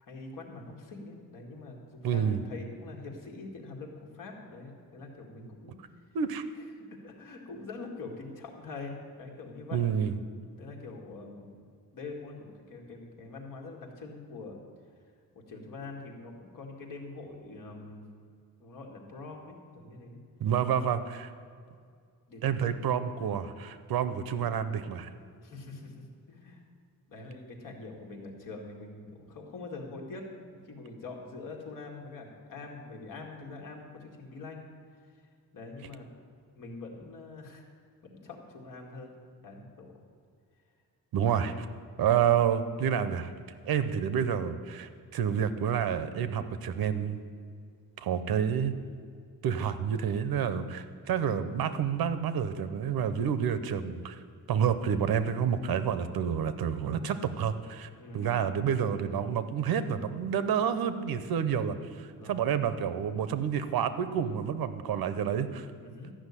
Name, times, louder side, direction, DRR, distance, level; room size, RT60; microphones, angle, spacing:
voice 1, 0.0-5.8 6.5-9.8 10.6-11.6 11.9-14.6 15.5-18.0 18.6-20.2 22.3-22.7 25.4-26.6 27.1-34.6 35.5-36.1 36.6-37.7 38.0-39.2 39.4-40.1 58.0-58.5 62.1-62.4 65.8-66.1, left 3 dB, 60° left, 0 dB, 2.2 m, -44 dB
voice 2, 2.0-2.4 6.1-6.4 9.7-10.2 20.4-21.3 22.4-25.1 41.1-41.7 42.0-43.3 43.7-47.2 48.0-48.7 49.4-54.2 54.5-65.7, right 8 dB, 75° right, 12 dB, 0.9 m, -29 dB
13.0 x 6.2 x 9.8 m, 2.2 s
wide cardioid pair, 175°, 36 cm